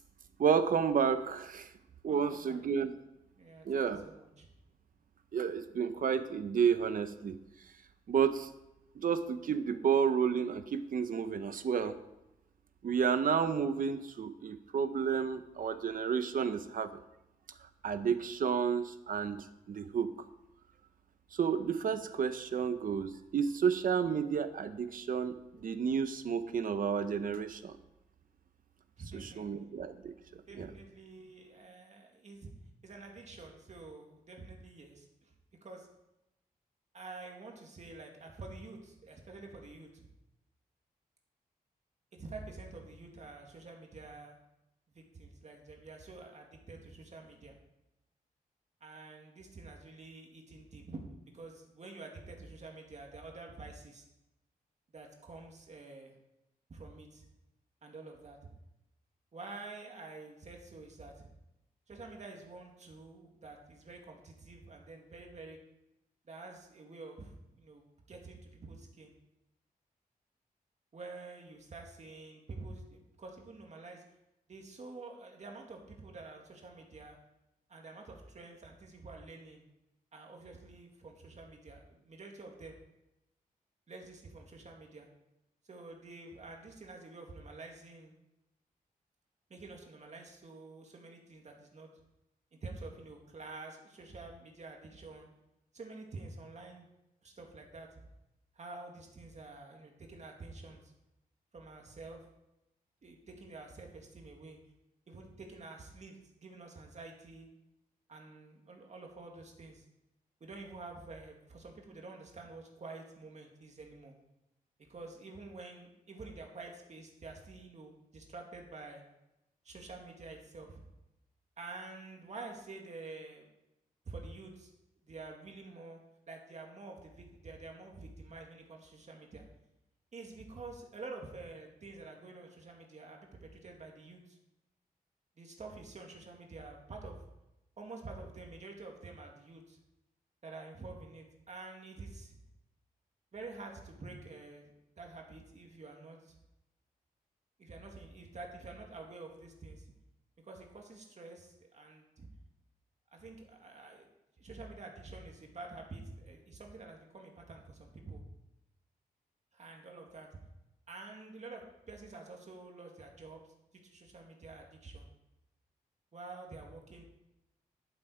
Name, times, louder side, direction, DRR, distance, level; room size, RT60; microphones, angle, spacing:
voice 1, 0.4-1.7 2.0-2.9 3.7-4.0 5.3-7.4 8.1-8.5 9.0-12.0 12.8-16.9 17.8-20.1 21.3-27.8 29.1-30.1 30.5-30.7, right 7 dB, 65° right, 11 dB, 0.8 m, -31 dB
voice 2, 2.1-2.6 3.4-4.5 29.0-29.5 30.5-32.5 32.8-35.3 35.6-35.9 36.9-40.1 42.1-44.4 44.9-47.5 48.8-54.1 54.9-56.1 56.7-57.2 57.8-58.4 59.3-61.3 61.9-65.6 66.2-69.1 70.9-74.0 74.5-77.2 77.7-79.6 80.1-82.8 83.9-85.1 85.6-88.2 89.5-91.9 92.5-95.3 95.7-96.9 97.2-98.0 98.5-100.9 101.5-102.3 103.0-104.6 105.1-107.5 108.1-109.8 110.4-114.1 114.8-119.0 119.6-120.8 121.6-123.5 124.1-124.7 125.0-126.0 126.3-129.4 130.1-134.4 135.4-137.2 137.8-139.8 140.4-142.4 143.3-146.4 147.6-149.9 150.4-152.3 153.1-154.1 154.4-158.2 159.5-160.4 160.9-165.1 166.1-167.1, right 3 dB, 50° right, 1 dB, 2.1 m, -48 dB
11.5 x 8.0 x 4.9 m, 0.90 s
wide cardioid pair, 105°, 15 cm